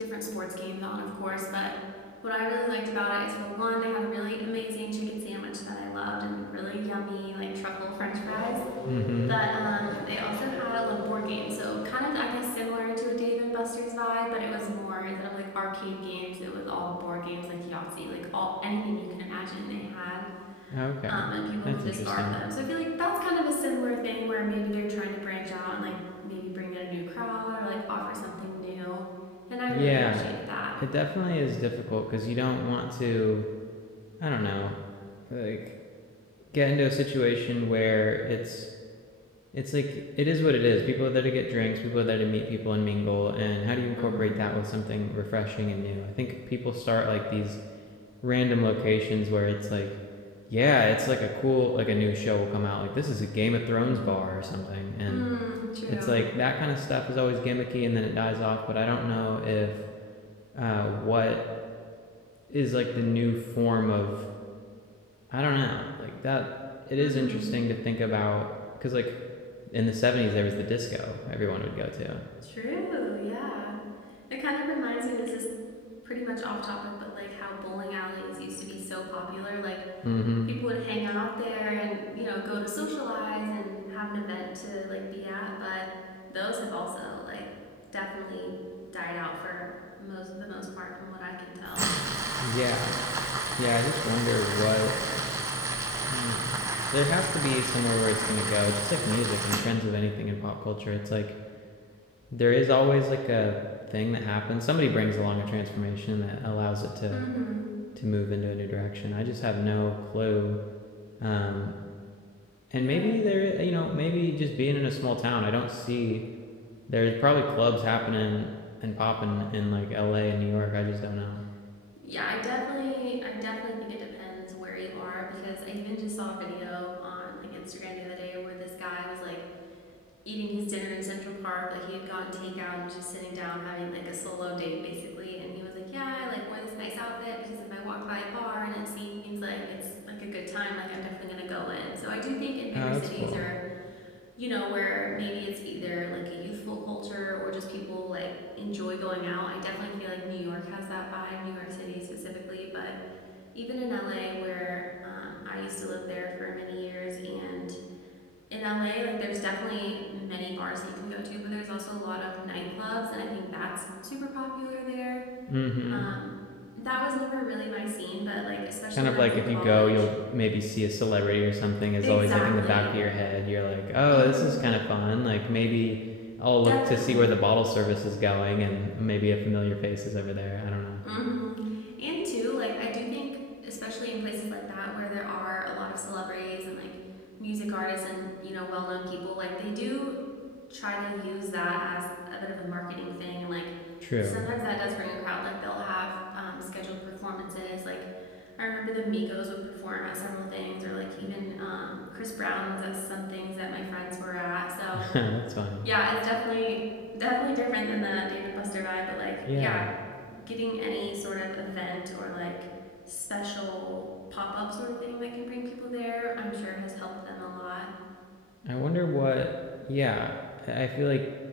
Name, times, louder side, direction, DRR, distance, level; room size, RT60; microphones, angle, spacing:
voice 1, 0.0-1.8 2.2-9.0 9.3-29.1 29.5-30.9 44.0-44.4 53.8-54.1 55.1-56.2 67.0-67.5 72.4-73.8 74.3-75.5 76.0-80.1 80.5-85.9 86.3-87.5 87.9-88.6 88.9-89.7 90.0-91.9 107.1-107.7 112.8-113.1 122.0-129.4 130.3-144.1 144.4-148.3 148.6-153.0 153.5-157.8 158.5-163.8 164.0-165.2 165.8-166.3 166.8-170.1 172.0-172.9 174.1-174.6 176.6-177.3 181.0-183.3 183.6-186.9 187.4-190.2 190.7-192.1 192.3-193.9 194.2-205.1 205.8-206.8 207.1-209.9 210.4-212.6 213.1-214.0 214.3-217.9, left 1 dB, 70° left, -1 dB, 2.4 m, -33 dB
Race car auto racing / Accelerating revving vroom, 7.1-12.6, left 1 dB, 20° left, 0.8 m, -40 dB
voice 2, 8.9-9.4 20.7-21.3 21.7-22.4 29.7-30.3 30.9-33.5 34.2-34.8 35.3-35.7 36.5-38.7 39.5-47.6 48.2-49.9 50.5-55.2 55.9-59.8 60.5-61.4 62.5-64.3 65.3-66.5 66.9-68.5 68.8-69.1 69.7-72.2 80.0-80.5 92.4-93.0 93.6-94.9 95.9-96.6 96.9-101.3 102.3-103.6 103.9-107.2 108.0-110.6 111.2-111.7 112.7-116.2 116.9-118.5 118.8-121.4 142.7-143.5 165.5-166.2 169.0-181.0 194.0-194.5 204.9-205.9 209.4-209.8 218.6-219.5 219.8-221.2, left 3 dB, 40° left, 6 dB, 0.4 m, -27 dB
Tools, 91.6-99.6, right 2 dB, 15° right, 0.8 m, -31 dB
13.5 x 6.5 x 6.6 m, 2.1 s
head